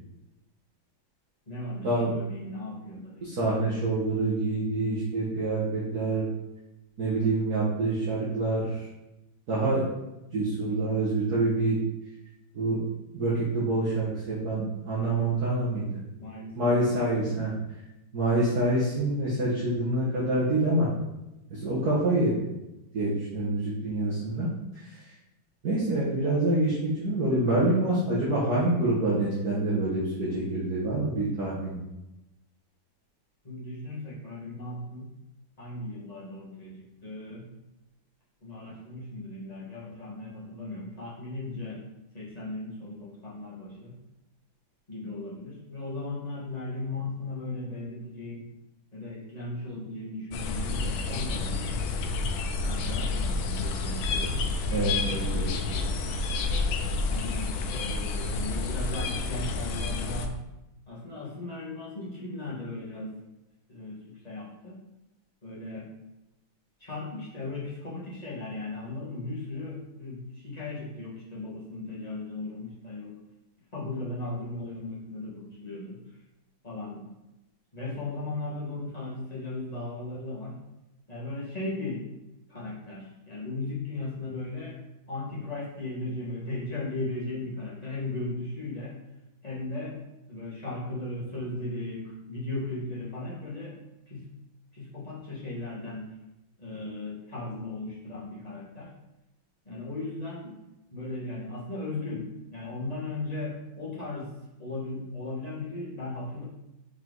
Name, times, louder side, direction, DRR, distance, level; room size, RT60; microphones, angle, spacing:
voice 1, 1.5-3.4 16.1-16.9 24.2-24.5 33.4-35.1 35.6-37.5 38.4-41.8 42.1-43.9 44.9-48.5 48.9-51.8 52.6-54.4 57.0-60.4 60.9-63.1 63.7-64.8 65.4-65.9 66.8-73.1 73.7-76.2 76.6-77.0 77.7-80.6 81.1-82.0 82.5-84.8 85.1-88.9 89.4-90.0 90.3-93.8 94.1-94.2 94.7-96.1 96.6-98.9 99.6-100.6 100.9-104.3 104.6-106.4, left 2 dB, 20° left, -7 dB, 1.7 m, -37 dB
voice 2, 3.2-6.2 7.0-8.9 9.5-9.8 10.3-11.8 12.5-12.8 13.1-16.0 16.6-17.5 18.1-20.9 21.5-22.3 22.9-24.5 24.7-25.1 25.6-31.8 54.7-55.8, right 2 dB, 55° right, -8 dB, 1.7 m, -26 dB
sound 1, 50.3-60.3, left 3 dB, 85° left, 1.4 m, -29 dB
5.5 x 4.6 x 3.9 m, 0.93 s
omnidirectional pair, 2.2 m